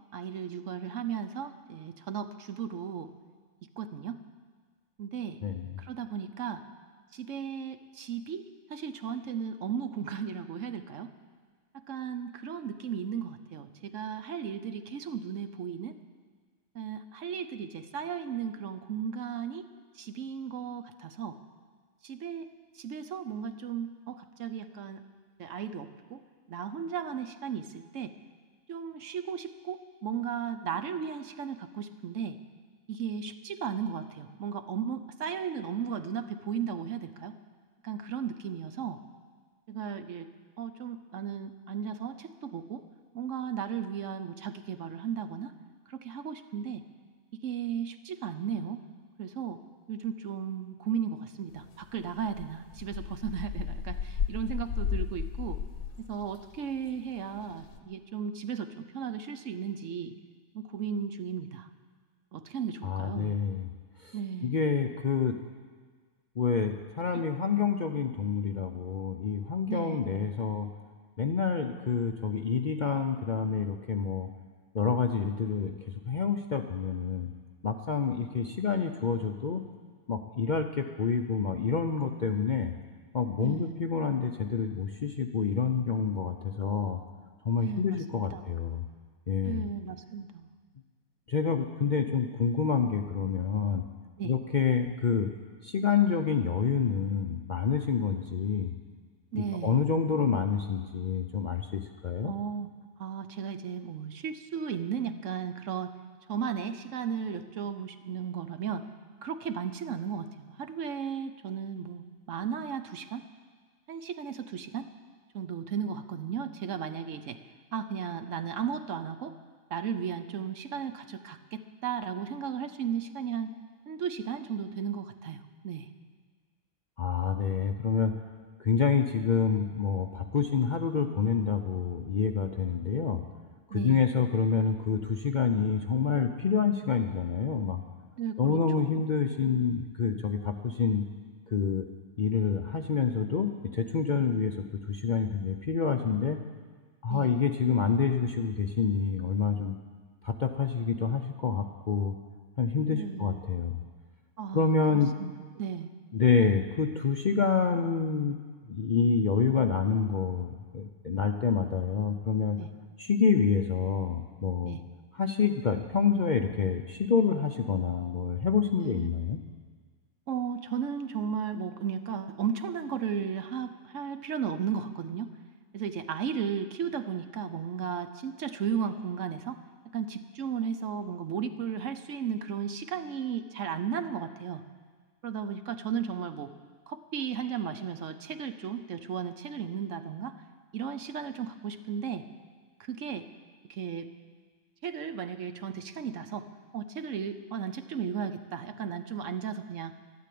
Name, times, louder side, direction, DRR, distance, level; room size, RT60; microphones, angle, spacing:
voice 1, 0.1-3.1 3.8-4.2 5.0-5.4 5.8-6.6 7.1-11.1 11.9-16.0 16.7-19.7 20.0-21.4 22.0-25.0 25.4-26.2 26.5-28.1 28.7-32.4 32.9-37.3 37.8-39.0 39.7-40.3 40.6-42.8 43.1-45.5 45.9-46.8 47.4-48.8 49.2-49.6 49.9-55.6 56.0-60.1 60.5-61.7 62.3-63.4 64.1-64.6 67.1-67.2 69.7-70.1 83.4-83.8 87.6-88.0 88.3-88.4 89.4-90.5 94.2-94.3 99.3-99.8 102.2-102.7 103.0-105.9 106.3-108.9 109.2-113.2 113.9-114.9 115.3-117.4 117.7-119.4 119.7-123.5 123.9-125.9 130.4-130.5 133.7-134.1 138.2-139.0 147.1-147.4 152.9-153.4 154.4-155.9 162.6-162.7 164.6-164.8 168.8-169.1 170.3-175.3 175.7-179.6 179.9-184.6 185.2-186.5 186.9-190.3 190.7-192.3 192.8-193.3 193.7-194.1 194.8-196.5 196.7-199.9, right 7 dB, 65° right, 10 dB, 1.1 m, -35 dB
voice 2, 5.4-5.8 62.8-63.7 64.0-64.2 64.4-65.4 66.4-70.7 71.2-74.3 74.7-77.3 77.6-79.6 80.1-82.7 83.1-87.0 87.4-88.8 89.3-89.7 91.3-93.8 94.2-95.3 95.6-98.7 99.3-102.3 127.0-128.1 128.6-133.2 133.7-137.8 138.4-141.0 141.5-141.9 142.2-146.4 147.0-149.8 150.2-152.1 152.6-153.8 154.5-155.1 156.1-158.4 158.7-162.6 163.0-164.8 165.1-169.4, left 6 dB, 50° left, 5 dB, 0.6 m, -28 dB
sound 1, 52.0-56.6 56.9-57.0 57.4-57.8, left 7 dB, 80° left, 1.3 m, -34 dB
12.5 x 12.0 x 8.5 m, 1.5 s
omnidirectional pair, 1.4 m